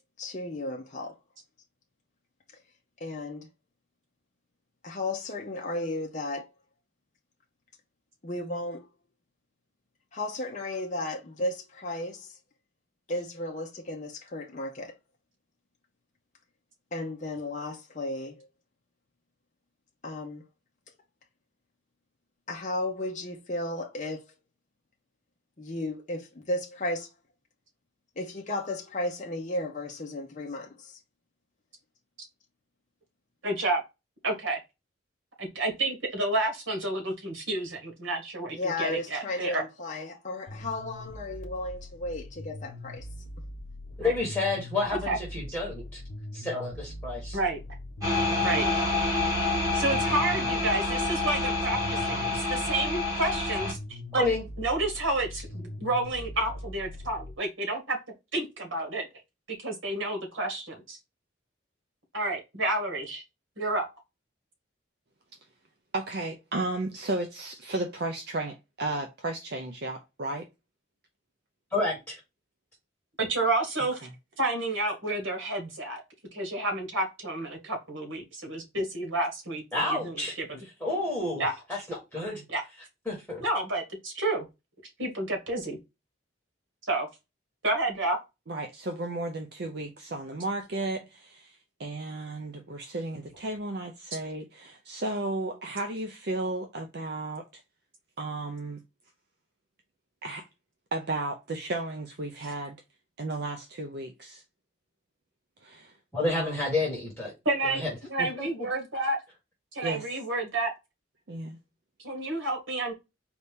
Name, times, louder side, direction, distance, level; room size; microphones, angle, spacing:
voice 1, 0.2-1.1 3.0-3.5 4.8-6.5 8.2-8.9 10.1-12.4 13.1-14.9 16.9-18.5 20.0-20.4 22.5-24.2 25.6-27.1 28.2-31.0 38.5-43.1, left 2 dB, 40° left, 0.7 m, -34 dB
voice 2, 33.4-33.8 34.2-34.6 35.4-39.6 44.0-44.1 45.1-45.2 47.3-47.6 48.4-48.7 49.7-54.2 54.6-58.0 58.3-59.1 59.5-61.0 62.1-63.2 63.6-63.9 73.2-74.0 74.4-76.0 76.3-80.6 81.4-81.5 82.5-82.6 83.4-84.5 85.0-85.8 86.9-87.1 87.6-88.2 107.5-107.8 108.1-109.2 109.7-110.7 112.0-112.9, right 2 dB, 80° right, 1.8 m, -30 dB
sound 1, 40.5-57.3, left 1 dB, 70° left, 0.6 m, -41 dB
voice 3, 44.0-46.0 46.3-47.4 54.1-54.4 71.7-72.2 79.7-80.3 80.8-82.4 83.1-83.4 106.1-107.3 107.6-107.9 108.2-108.5, left 2 dB, 5° left, 1.4 m, -30 dB
sound 2, 48.0-53.7, left 2 dB, 15° right, 1.5 m, -28 dB
voice 4, 65.9-70.5 74.0-74.1 82.2-82.3 88.5-97.6 98.2-98.8 100.2-100.5 100.9-102.8 103.2-104.4 105.6-106.0 106.3-106.8 109.8-110.2 111.3-111.6, right 2 dB, 55° right, 0.5 m, -34 dB
4.3 x 2.7 x 3.5 m
head